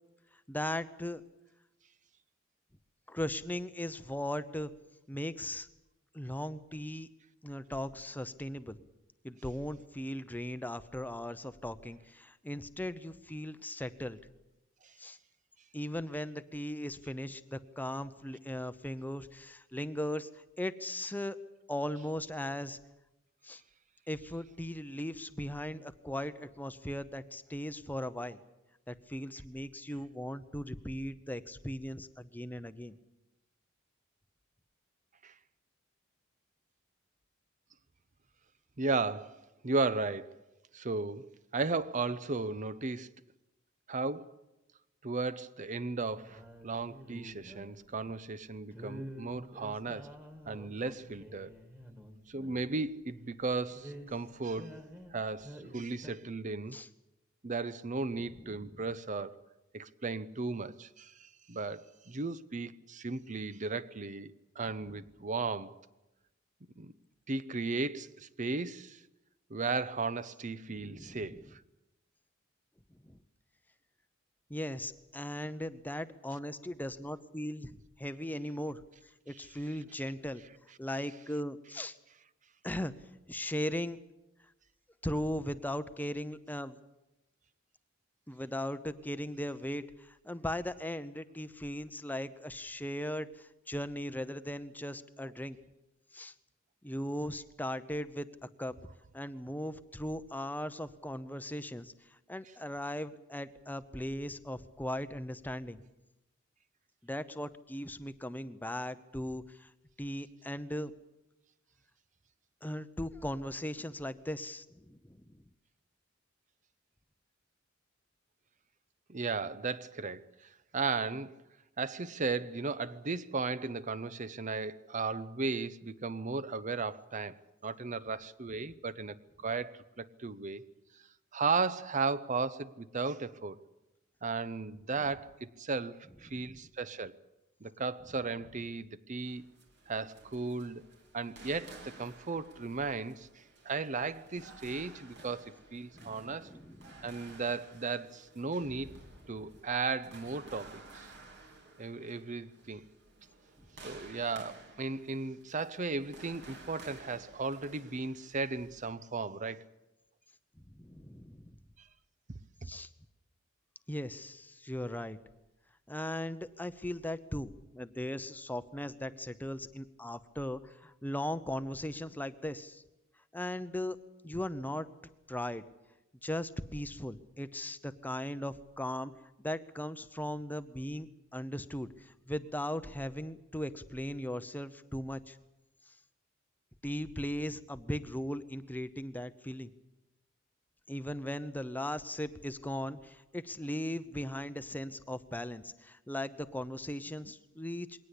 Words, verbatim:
That uh, cushioning is what uh, makes long tea uh, talks sustainable. You don't feel drained after hours of talking. Instead, you feel settled. Even when the tea is finished, the calm fl- uh, fingers lingers. It's uh, almost as if uh, tea leaves behind a quiet atmosphere that stays for a while. That feels makes you want to repeat the experience again and again. Yeah, you are right. So I have also noticed how towards the end of long tea sessions, conversation become more honest and less filtered. So maybe it because comfort has fully settled in, there is no need to impress or explain too much. But you speak simply, directly, and with warmth. Tea creates space where honesty feels safe. Yes, and that honesty does not feel heavy anymore. It feels gentle, like uh, sharing through without caring, uh, without carrying their weight. And by the end, tea feels like a shared journey rather than just a drink. You started with a cup and moved through hours of conversations and arrived at a place of quiet understanding. That's what keeps me coming back to tea and uh, uh, to conversations like this. Yeah, that's correct. And as you said, you know, at this point in the conversation, I always become more aware of time, not in a rushed way, but in a quiet, reflective way. Hours have passed without effort, and that itself feels special. The cups are empty, the tea has cooled, and yet the comfort remains. I like this stage because it feels honest and that there's no need to add more topics. ev- Everything. So yeah, in in such way, everything important has already been said in some form, right? Yes, you're right. And I feel that too. That there's softness that settles in after long conversations like this. And uh, you are not tried, just peaceful. It's the kind of calm that comes from the being understood without having to explain yourself too much. Tea plays a big role in creating that feeling. Even when the last sip is gone, it's leave behind a sense of balance, like the conversations reach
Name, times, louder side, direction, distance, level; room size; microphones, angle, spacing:
voice 1, 0.5-1.2 3.1-4.7 5.1-5.7 6.1-7.1 7.4-8.8 9.2-14.2 15.0-15.2 15.7-21.4 21.7-22.8 23.4-23.6 24.1-28.4 28.9-33.0 56.7-56.9 58.5-58.8 70.7-71.4 73.1-73.2 74.5-78.8 79.3-80.4 80.8-82.0 82.6-82.9 83.3-84.0 85.0-86.8 88.3-95.6 96.1-96.3 96.8-98.8 99.1-105.8 107.0-109.7 110.0-110.9 112.6-115.3 136.3-136.6 145.9-147.1 149.4-149.5 160.6-161.6 162.6-162.9 163.9-165.2 165.9-172.8 173.3-174.0 174.2-174.9 175.3-175.6 176.2-179.1 179.4-185.4 185.9-186.0 186.8-189.7 190.9-198.0, left 1 dB, 10° left, 0.8 m, -38 dB
voice 2, 38.8-40.4 40.7-43.1 43.9-44.3 45.0-50.1 50.5-51.5 52.3-54.8 55.1-56.8 57.4-59.4 59.7-65.8 66.8-66.9 67.3-69.0 69.5-71.6 119.1-121.4 121.8-127.4 127.6-129.2 129.4-130.6 131.3-133.6 134.2-137.1 137.6-139.4 139.9-140.9 141.1-146.5 147.0-149.0 149.3-151.1 151.8-152.8 153.8-159.6 162.6-162.7, right 4 dB, 40° right, 0.8 m, -35 dB
sound 1, 46.0-47.8 48.7-52.7 53.1-53.2 53.5-55.1 55.4-56.1, equal, 10° right, 2.4 m, -49 dB
sound 2, 139.2-158.9, right 2 dB, 60° right, 3.5 m, -54 dB
22.0 x 18.0 x 8.5 m
head